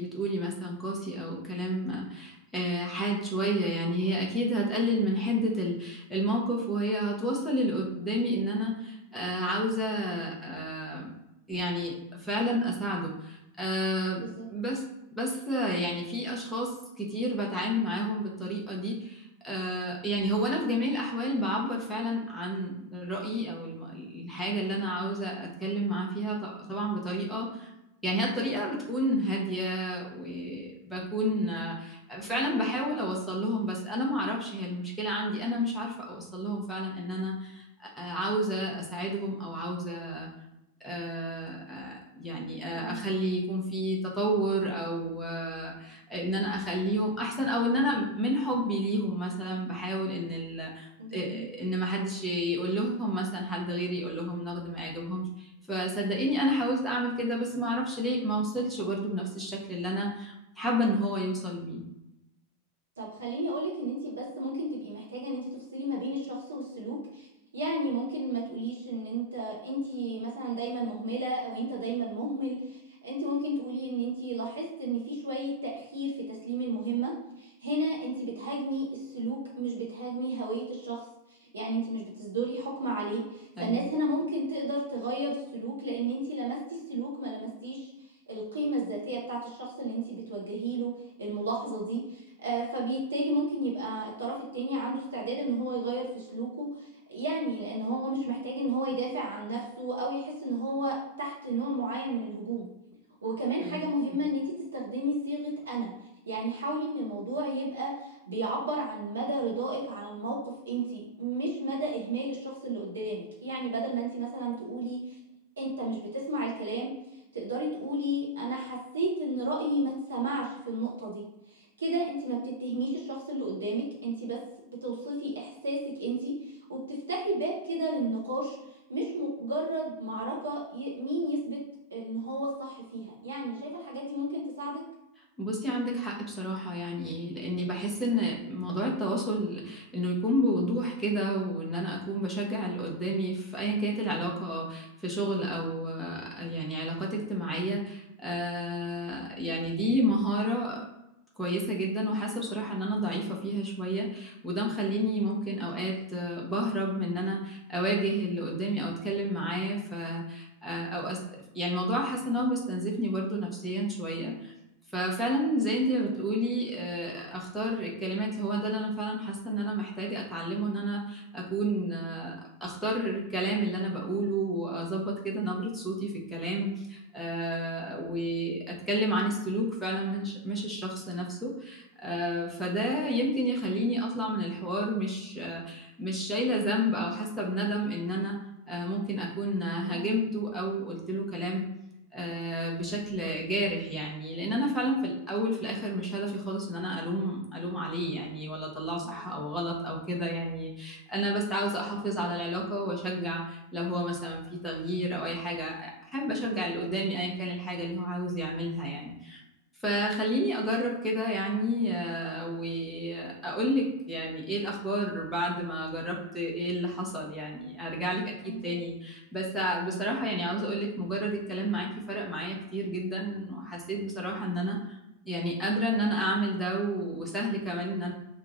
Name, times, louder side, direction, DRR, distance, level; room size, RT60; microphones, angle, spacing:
voice 1, 0.0-11.1 11.5-14.2 14.5-14.8 15.2-27.7 28.0-40.3 40.8-61.8 83.6-83.8 103.6-103.8 104.1-104.2 135.4-150.8 151.4-164.5 164.9-172.3 172.6-188.4 188.7-191.7 192.1-209.4 209.8-225.0 225.3-228.1, equal, 5° left, -3 dB, 0.9 m, -31 dB
voice 2, 32.2-32.7 42.7-43.0 51.0-51.4 63.0-67.3 67.5-77.1 77.4-81.0 81.5-87.9 88.3-90.9 91.2-102.7 103.2-105.9 106.3-110.4 110.7-115.1 115.6-116.9 117.3-121.2 121.5-124.4 124.8-128.6 128.9-131.6 131.9-134.8 155.5-155.9 166.0-166.1 189.9-190.1 218.4-218.8, right 2 dB, 70° right, -3 dB, 0.6 m, -33 dB
2.9 x 2.3 x 3.7 m, 0.89 s
figure-of-eight pair, 90°, 0 cm